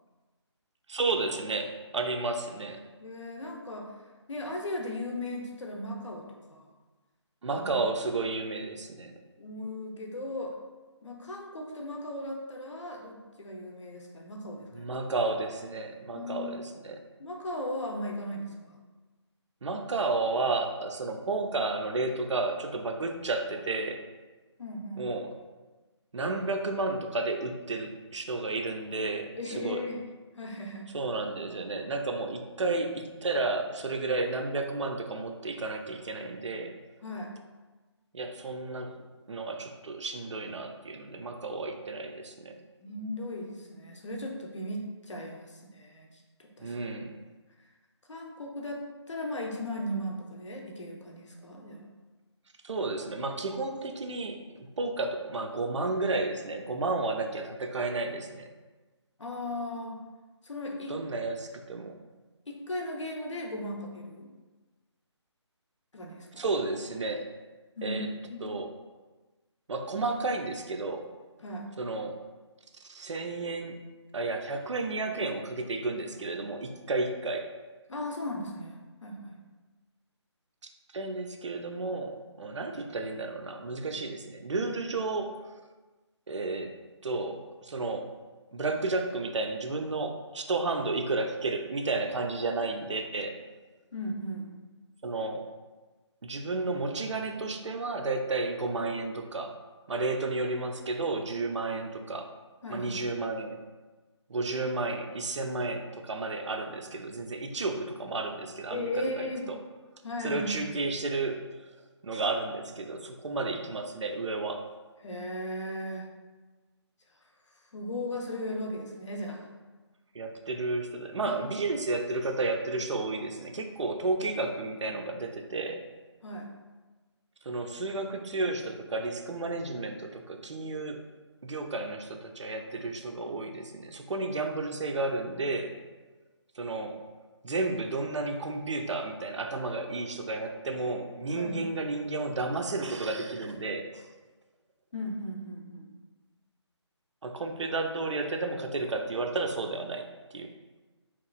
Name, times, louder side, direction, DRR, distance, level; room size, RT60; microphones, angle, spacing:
voice 1, 0.9-2.8 7.4-9.1 14.7-17.0 19.6-24.0 25.0-25.3 26.1-29.9 30.9-36.7 38.1-39.0 39.3-42.6 46.6-47.1 52.6-58.5 60.9-62.0 66.4-67.3 67.8-68.1 68.4-68.7 69.7-71.0 71.8-72.1 72.8-73.8 74.1-77.5 80.9-85.3 86.3-86.7 87.0-88.1 88.5-93.4 95.0-95.5 96.2-99.6 99.9-102.3 102.7-103.6 104.3-109.3 110.2-111.7 112.0-114.6 120.1-125.8 127.4-131.0 131.4-135.7 136.6-137.0 137.4-143.8 147.2-150.1 150.3-150.5, right 3 dB, 80° right, 5 dB, 0.4 m, -32 dB
voice 2, 3.0-3.9 4.3-6.7 7.5-7.8 9.4-10.5 11.0-14.8 16.1-16.6 17.2-18.8 24.6-25.1 29.3-30.0 30.3-30.9 37.0-37.3 42.8-46.1 46.4-46.7 48.1-51.9 59.2-60.0 60.4-61.0 62.5-64.3 65.9-66.4 67.8-68.0 68.3-68.5 71.4-71.7 77.9-79.4 93.9-94.6 102.6-103.0 108.7-109.5 110.0-110.6 115.0-116.1 117.7-119.5 121.2-121.4 126.2-126.5 141.3-141.7 144.9-145.9, left 1 dB, 85° left, 0 dB, 0.6 m, -37 dB
2.9 x 2.3 x 2.3 m, 1.3 s
figure-of-eight pair, 155°, 15 cm